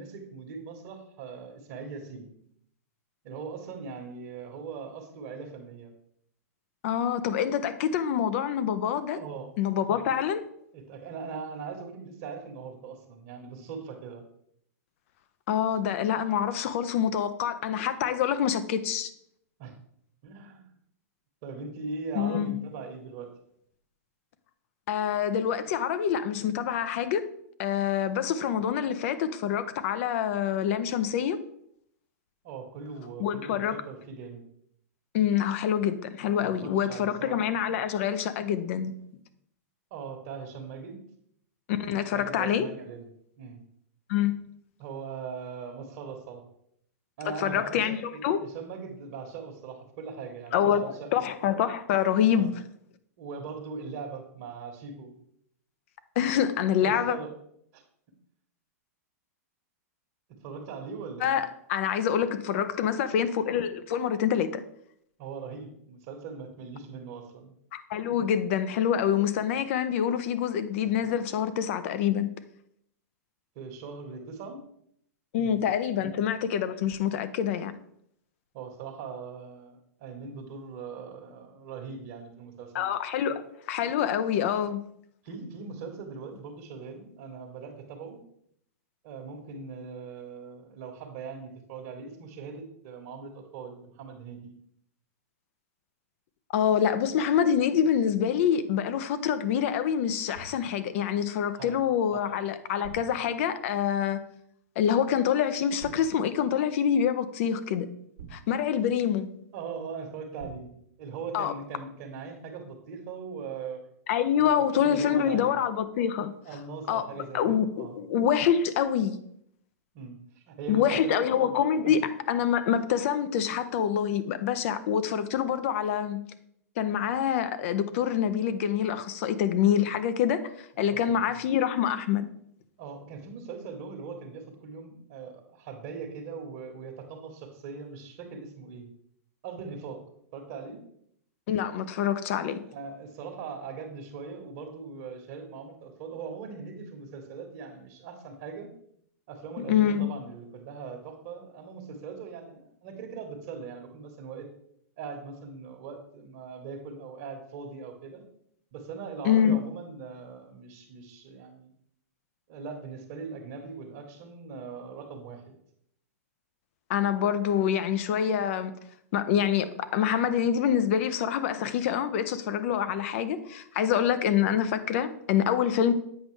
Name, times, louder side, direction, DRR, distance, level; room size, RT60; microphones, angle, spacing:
voice 1, 0.0-2.3 3.2-5.9 9.1-9.5 9.9-10.0 10.7-14.2 19.6-19.7 20.2-20.7 21.4-23.3 32.4-34.4 36.4-37.4 37.7-37.8 39.9-41.0 42.1-43.0 43.4-43.6 44.8-46.4 47.2-51.2 52.3-52.5 53.2-55.1 56.8-57.3 57.7-57.8 60.4-61.4 65.2-67.5 73.5-74.6 75.3-75.7 76.0-76.1 78.5-82.8 83.2-83.3 85.2-88.2 89.0-94.6 101.5-101.8 102.1-102.2 109.5-110.7 111.0-113.8 114.3-115.5 116.4-118.0 119.9-121.9 131.1-131.2 132.8-138.9 139.4-140.0 140.3-140.8 142.7-148.7 149.3-154.5 155.0-158.2 158.7-161.7 162.5-165.5, right 5 dB, 55° right, 1 dB, 1.3 m, -40 dB
voice 2, 6.8-9.2 9.6-10.4 15.5-19.1 22.2-22.5 24.9-27.2 27.6-31.4 33.2-33.7 35.1-38.9 41.7-42.7 44.1-44.4 47.3-48.4 50.5-52.6 56.2-57.2 61.2-64.5 67.7-72.3 75.3-77.7 82.7-83.4 83.7-84.8 96.5-104.2 104.8-107.9 108.3-109.3 111.3-111.5 114.1-116.3 116.9-117.0 117.3-119.2 120.7-122.0 122.3-126.2 126.8-132.3 141.5-142.6 149.7-150.1 159.2-159.6 166.9-168.7 169.1-175.9, left 9 dB, 55° left, 12 dB, 0.6 m, -26 dB
sound 1, 100.3-100.9 102.8-103.6 105.8-106.4 108.2-109.0 110.4-111.0, right 5 dB, 80° right, 1.1 m, -47 dB
8.0 x 5.1 x 3.2 m, 0.70 s
hypercardioid pair, 120°, 8 cm